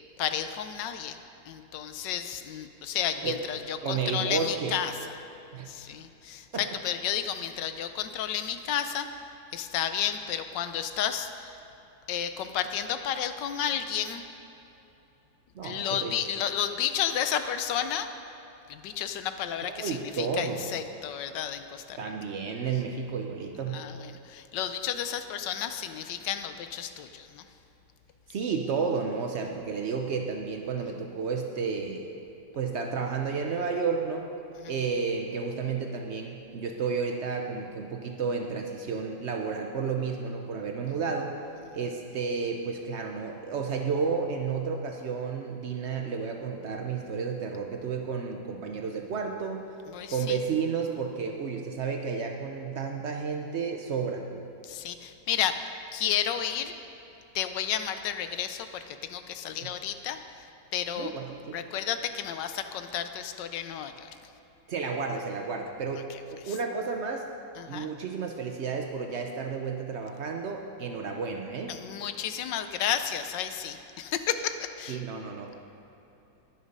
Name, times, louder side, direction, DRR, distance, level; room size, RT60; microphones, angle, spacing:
voice 1, 0.2-1.2 1.5-4.9 5.7-9.1 9.5-11.6 12.1-14.2 15.6-18.1 18.7-22.0 23.7-27.5 34.6-34.7 41.7-41.8 49.9-50.4 54.6-55.6 55.9-56.7 57.3-61.1 61.5-64.1 66.1-66.2 66.4-66.5 67.6-67.9 71.7-75.0, left 9 dB, 70° left, 9 dB, 1.2 m, -32 dB
voice 2, 3.8-4.8 5.5-5.7 6.5-6.6 15.5-16.4 19.6-20.7 22.0-23.8 28.3-32.2 32.6-34.3 34.7-41.3 41.7-49.7 50.1-54.2 59.6-59.7 61.0-61.6 64.7-67.3 67.7-71.8 74.9-75.5, right 5 dB, 80° right, 3 dB, 0.6 m, -32 dB
19.0 x 6.7 x 5.4 m, 3.0 s
omnidirectional pair, 2.1 m